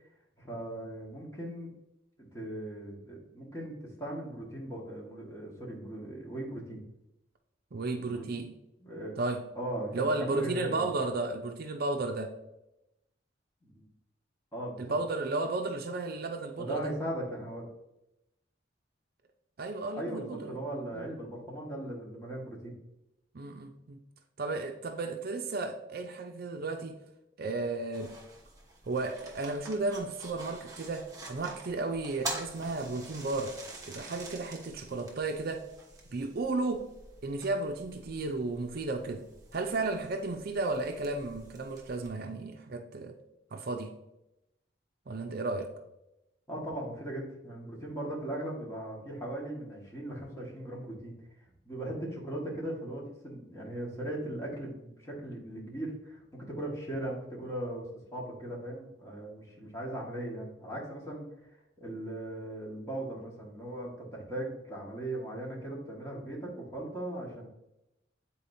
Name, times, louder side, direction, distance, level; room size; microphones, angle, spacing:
voice 1, 0.4-1.7 2.3-6.8 8.0-8.2 8.8-9.1 9.6-10.9 13.6-13.9 14.5-14.8 16.6-17.6 20.0-22.7 46.5-51.1 51.7-57.9 58.1-61.3 61.8-67.5, right 1 dB, 15° left, 1.7 m, -38 dB
voice 2, 7.7-8.5 9.2-9.4 9.9-12.4 14.8-16.8 19.6-20.5 20.9-21.1 23.3-24.0 24.4-27.0 27.4-28.2 28.9-33.6 33.9-35.6 36.1-36.9 37.2-39.3 39.5-43.2 43.5-44.0 45.1-45.7, right 3 dB, 55° right, 0.5 m, -33 dB
sound 1, 27.9-42.1, right 2 dB, 20° right, 1.0 m, -46 dB
8.5 x 4.2 x 2.7 m
head